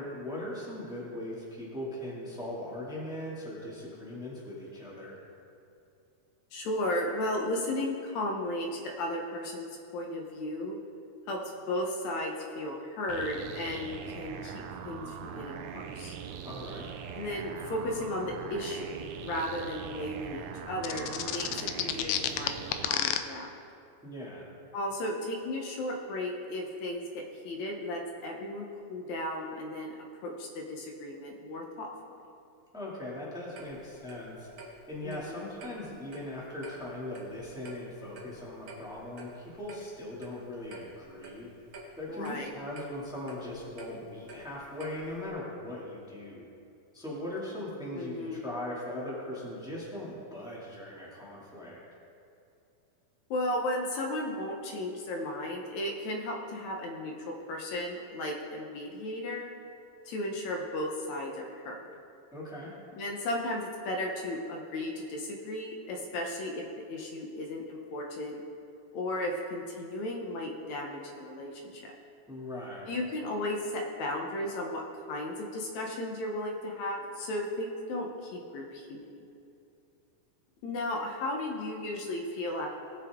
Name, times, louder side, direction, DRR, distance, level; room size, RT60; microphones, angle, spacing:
voice 1, 0.0-5.2 16.4-16.9 24.0-24.5 32.7-34.5 34.9-41.5 42.0-46.5 46.9-51.8 62.3-62.7 72.3-72.9, left 1 dB, ahead, -6 dB, 1.7 m, -39 dB
voice 2, 6.5-10.8 11.3-11.4 11.7-16.1 17.1-23.5 24.7-30.0 30.2-31.9 35.0-35.5 42.1-42.5 47.9-48.4 53.3-59.5 60.1-61.8 63.0-68.4 68.9-71.9 72.9-79.0 80.6-82.7, left 1 dB, 70° left, 0 dB, 2.2 m, -35 dB
sound 1, 13.1-22.9, right 7 dB, 80° right, 2.0 m, -42 dB
sound 2, 20.8-23.2, left 11 dB, 90° left, 1.4 m, -29 dB
Clock, 33.5-45.3, right 1 dB, 45° right, 1.2 m, -49 dB
19.0 x 6.6 x 3.6 m, 2.6 s
omnidirectional pair, 3.5 m